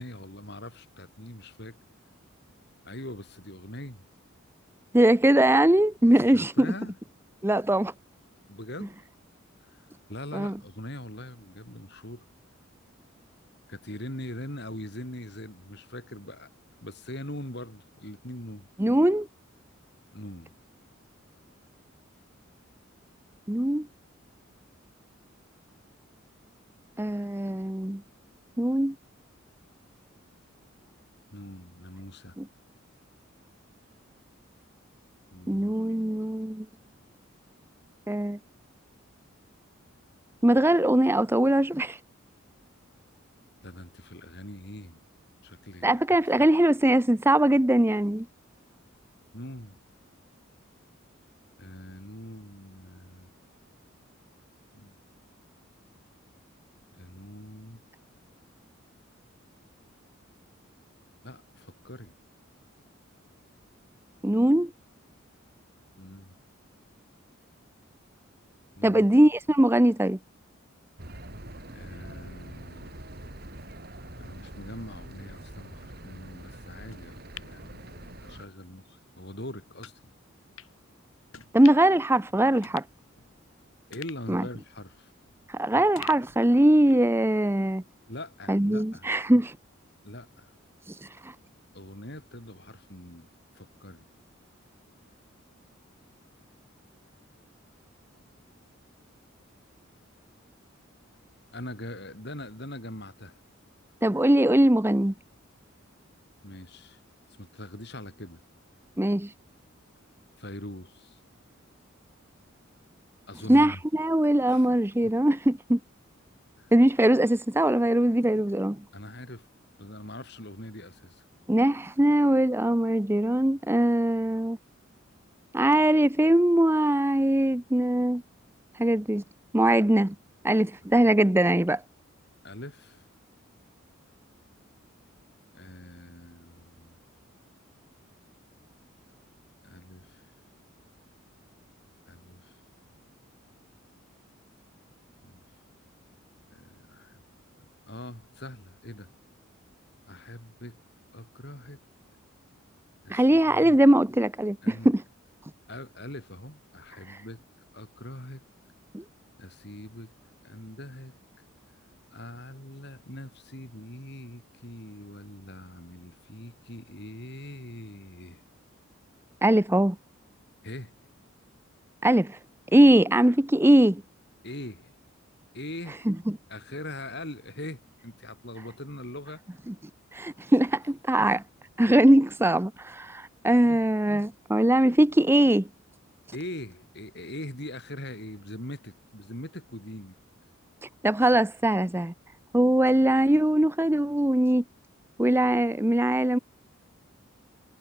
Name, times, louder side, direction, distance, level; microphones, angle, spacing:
voice 1, 0.0-1.8 2.8-4.0 6.2-7.0 8.5-9.0 9.6-9.8 10.1-12.2 13.7-16.5 16.8-18.7 20.1-20.5 31.3-32.4 35.3-35.8 43.6-45.0 45.4-46.0 46.4-46.5 49.3-49.8 51.6-53.3 54.7-55.0 56.9-57.8 61.2-62.1 66.0-66.4 68.8-69.1 71.7-73.0 74.2-80.0 83.9-85.1 85.7-85.8 88.1-89.1 90.0-90.5 91.7-93.3 93.6-94.1 101.5-103.4 106.4-107.0 107.4-108.4 110.4-111.2 113.3-113.8 114.5-114.7 115.0-115.1 116.6-116.7 118.9-119.5 119.8-121.2 130.8-130.9 132.4-133.1 135.5-137.0 139.6-140.2 142.1-142.5 145.2-145.4 146.5-147.2 147.9-149.1 150.1-150.8 151.1-151.8 153.0-153.8 154.6-154.9 155.7-157.4 157.7-158.4 159.4-160.1 160.4-161.2 162.1-168.4 170.6-171.1 174.4-175.0 175.5-176.1 176.5-179.4 181.2-181.3 183.6-183.8 186.3-190.1, left 1 dB, 55° left, 7.1 m, -42 dB
voice 2, 4.9-6.7 7.4-7.9 10.3-10.5 18.8-19.3 23.5-23.9 27.0-28.0 28.6-29.0 32.4-32.5 35.5-36.7 38.1-38.4 40.4-42.0 45.8-48.3 64.2-64.7 68.8-70.2 81.5-82.8 84.3-84.4 85.5-87.8 88.5-89.5 90.9-91.0 91.2-91.3 104.0-105.1 109.0-109.3 113.5-115.8 116.7-118.8 121.5-124.6 125.5-128.2 128.8-129.2 129.5-130.1 130.4-131.8 153.1-155.0 157.1-157.2 158.9-159.0 169.4-170.0 172.0-172.4 172.7-174.0 176.1-176.2 179.7-179.8 180.1-181.4 181.8-185.7 190.8-192.1 192.5-194.6 195.2-196.4, right 1 dB, 10° right, 0.7 m, -21 dB
sound 1, 71.0-78.5, right 1 dB, 50° right, 4.5 m, -44 dB
Pool Table hit ball with Pool cue and ball roll hits balls, 76.9-78.5 78.9-79.0 79.8-80.0 80.6-80.7 81.3-82.0 82.3-82.4 82.6-83.5 83.9-85.5 86.0-87.1 87.5-87.6, left 9 dB, 80° left, 4.0 m, -47 dB
head